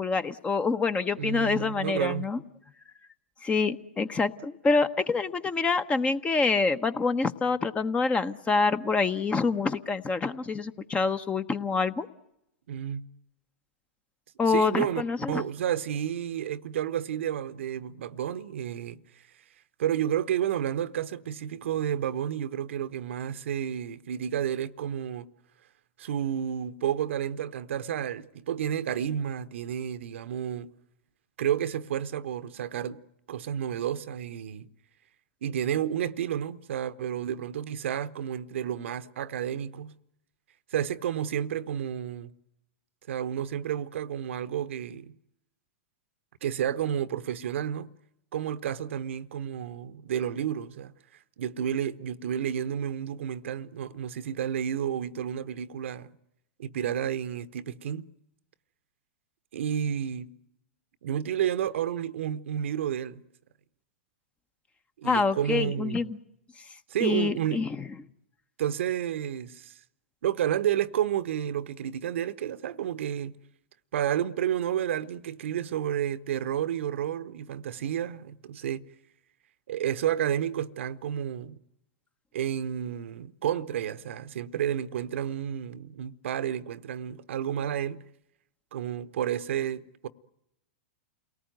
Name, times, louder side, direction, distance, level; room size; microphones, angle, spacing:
voice 1, 0.0-2.4 3.4-12.1 14.4-15.4 65.0-66.2 67.0-67.8, left 4 dB, 15° left, 1.1 m, -26 dB
voice 2, 1.2-2.3 12.7-13.0 14.5-15.0 15.3-19.2 19.8-25.3 26.0-30.7 31.4-33.0 33.3-34.7 35.4-39.9 40.7-42.3 43.1-45.2 46.4-47.9 48.3-50.9 51.4-56.1 56.6-58.1 59.5-60.3 61.0-63.2 65.0-66.0 66.9-67.6 68.6-69.8 70.2-73.3 73.9-78.8 79.7-81.6 82.3-88.0 88.7-90.1, right 10 dB, 70° right, 1.0 m, -31 dB
29.0 x 18.5 x 9.3 m
hypercardioid pair, 110°, 7 cm